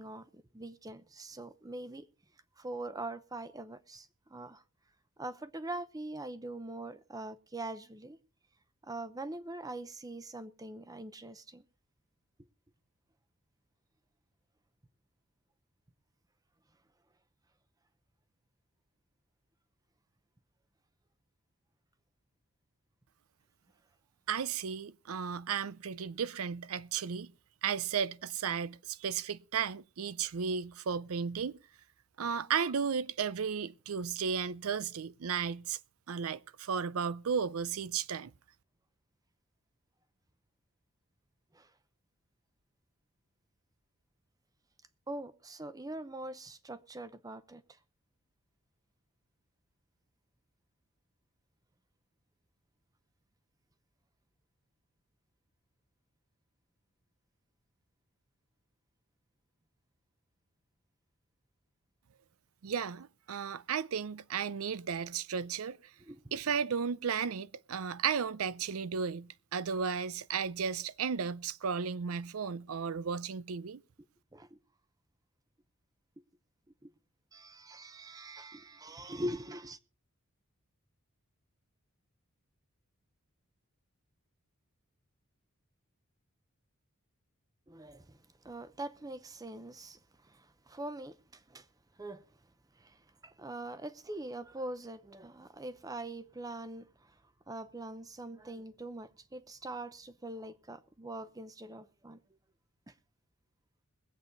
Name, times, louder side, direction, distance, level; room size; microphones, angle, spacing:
voice 1, 0.0-2.1 2.6-4.6 5.2-8.2 8.8-11.6 41.5-41.7 45.1-47.6 66.0-66.2 74.3-74.6 76.8-76.9 77.3-79.8 87.7-88.2 88.4-90.0 90.3-91.6 92.0-92.2 92.8-96.9 97.5-102.2 102.9-103.0, right 1 dB, 15° right, 0.7 m, -43 dB
voice 2, 24.3-27.3 27.6-31.6 32.2-35.8 36.1-38.3 62.6-65.8 66.3-73.8, right 6 dB, 80° right, 0.5 m, -34 dB
21.5 x 8.0 x 4.0 m
head